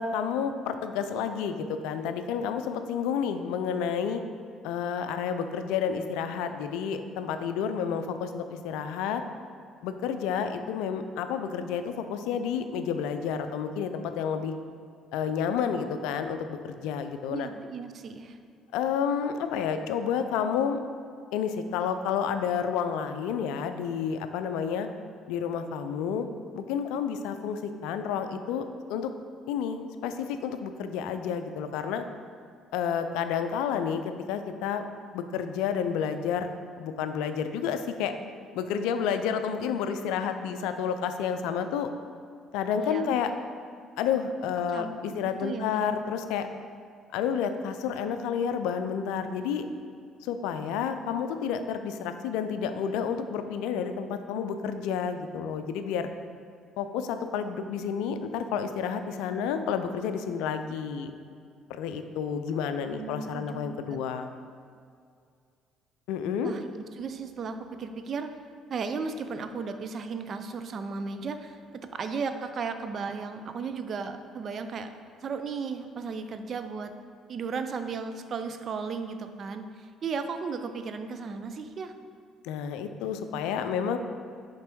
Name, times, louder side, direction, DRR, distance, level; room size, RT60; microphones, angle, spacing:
voice 1, 0.0-4.2 4.6-9.2 9.8-14.5 15.1-17.5 18.7-20.8 21.3-24.9 25.3-26.3 26.5-29.1 29.5-32.0 32.7-34.8 35.1-36.5 36.8-38.1 38.6-41.9 42.5-43.3 44.0-46.5 47.1-49.7 50.2-56.1 56.8-61.1 61.7-64.3 66.1-66.5 82.4-84.0, left 7 dB, 70° left, 9 dB, 0.4 m, -30 dB
voice 2, 17.3-18.4 42.8-43.2 44.7-45.9 62.9-64.0 66.4-68.3 68.7-74.9 75.2-76.9 77.3-81.9, right 5 dB, 50° right, 8 dB, 0.5 m, -35 dB
5.9 x 4.5 x 4.5 m, 2.3 s
hypercardioid pair, 55°, 0 cm